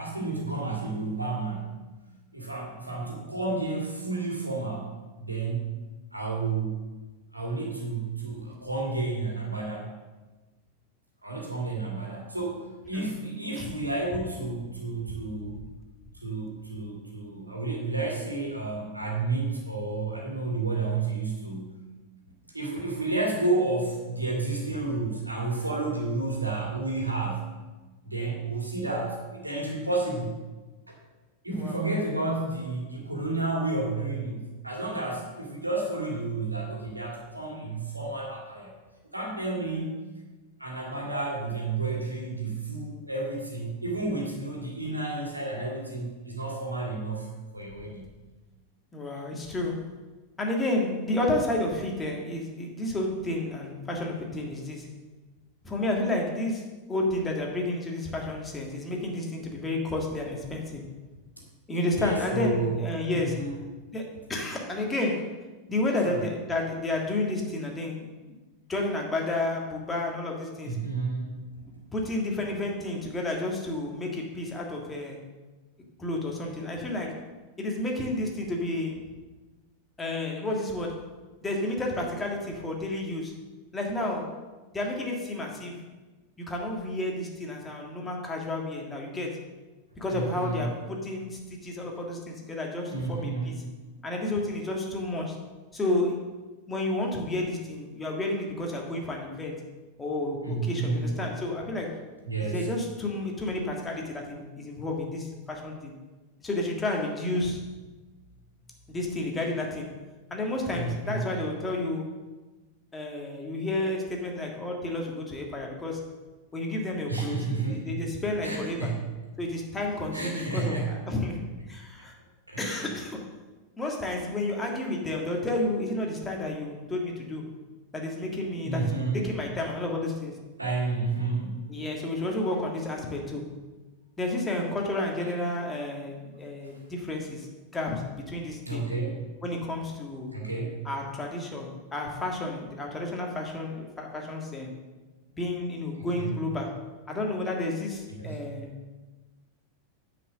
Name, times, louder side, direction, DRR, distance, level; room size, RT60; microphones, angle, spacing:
voice 1, 0.0-1.8 2.3-4.9 5.2-5.6 6.1-6.8 7.3-9.9 11.2-15.6 16.2-21.8 22.5-27.5 28.0-30.3 30.9-31.0 31.4-38.7 39.1-39.9 40.6-48.1 61.9-62.8 63.1-63.6 66.0-66.2 70.6-71.4 90.1-90.7 92.9-93.6 100.4-101.2 102.3-102.7 110.7-111.3 117.1-118.1 118.4-119.0 120.1-120.9 122.5-122.9 128.6-129.4 130.6-131.7 135.2-135.3 138.6-139.2 140.3-140.7 146.0-146.3 148.1-148.3, right 3 dB, 85° right, -1 dB, 2.0 m, -31 dB
voice 2, 31.5-31.9 48.9-49.9 50.4-54.9 55.6-60.9 61.7-63.5 63.9-65.4 65.7-68.4 68.7-70.8 71.9-75.2 76.0-77.3 77.6-79.0 80.0-81.1 81.4-83.4 83.7-84.4 84.7-85.8 86.4-89.4 90.0-93.6 94.0-95.4 95.7-96.2 96.7-99.6 100.0-102.0 102.4-105.9 106.4-107.6 108.9-109.9 110.3-112.2 112.9-116.1 116.5-118.9 119.4-122.1 122.6-123.3 123.8-127.6 127.9-130.4 131.7-133.5 134.2-137.5 137.7-138.9 139.4-140.3 140.9-144.7 145.3-146.8 147.1-148.7, left 2 dB, 15° left, 0 dB, 1.8 m, -31 dB
9.8 x 5.2 x 6.4 m, 1.2 s
figure-of-eight pair, 90°, 0 cm